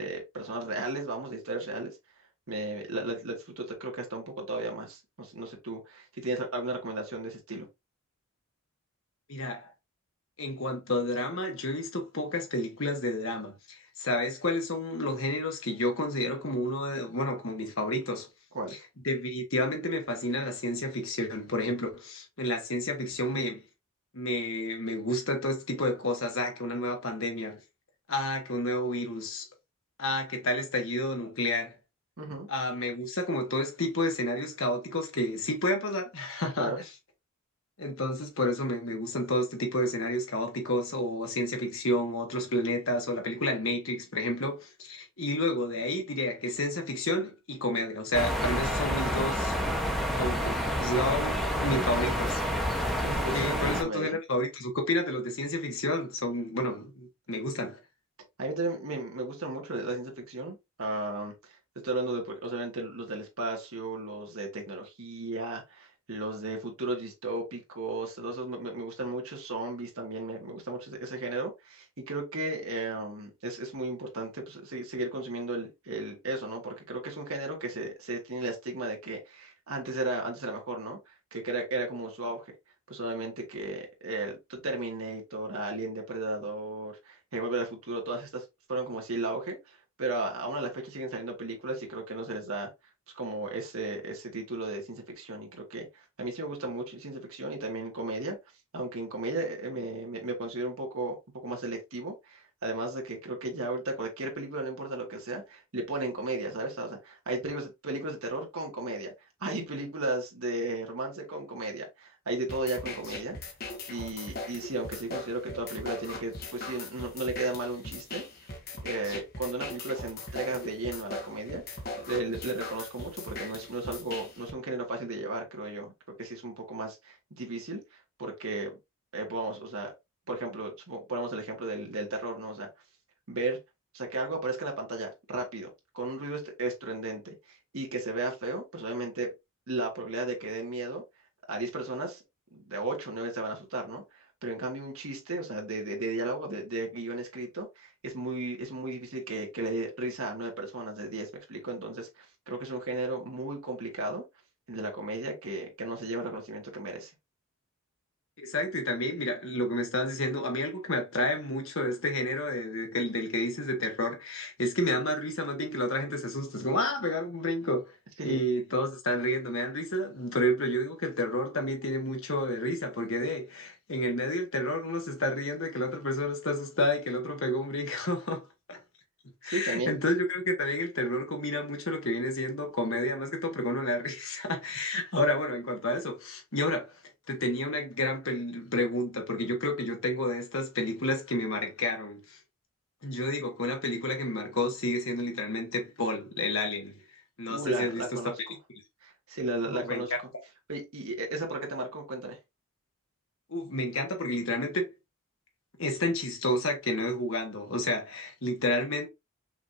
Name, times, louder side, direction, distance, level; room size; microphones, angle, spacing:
voice 1, 0.0-1.9 2.5-7.7 18.5-18.8 32.2-32.5 36.6-36.8 53.0-54.2 58.4-61.3 61.8-81.0 81.3-82.5 82.9-92.7 93.1-98.4 98.7-101.1 101.4-109.1 109.4-113.4 113.9-118.2 118.8-121.6 122.1-125.9 126.2-127.8 128.2-128.7 129.1-129.9 130.3-132.7 133.3-133.6 133.9-135.7 135.9-139.3 139.7-141.0 141.5-142.2 142.5-144.0 144.4-154.2 154.7-157.1 168.2-168.4 179.4-179.9 197.5-198.5 199.0-200.1 200.7-202.4, right 2 dB, 75° right, 1.7 m, -34 dB
voice 2, 9.3-9.7 10.4-18.3 19.0-23.6 24.1-27.6 28.1-29.5 30.0-31.7 32.5-36.7 37.8-49.5 50.1-52.4 53.3-57.8 158.4-167.9 168.2-178.8 179.4-186.9 187.3-192.4 193.0-197.0 197.4-198.0 199.7-200.2 203.5-204.9 205.8-209.1, left 1 dB, 65° left, 1.5 m, -30 dB
sound 1, 48.1-53.8, equal, ahead, 1.2 m, -29 dB
sound 2, 112.5-124.5, left 2 dB, 45° left, 1.3 m, -40 dB
5.8 x 3.0 x 2.6 m
head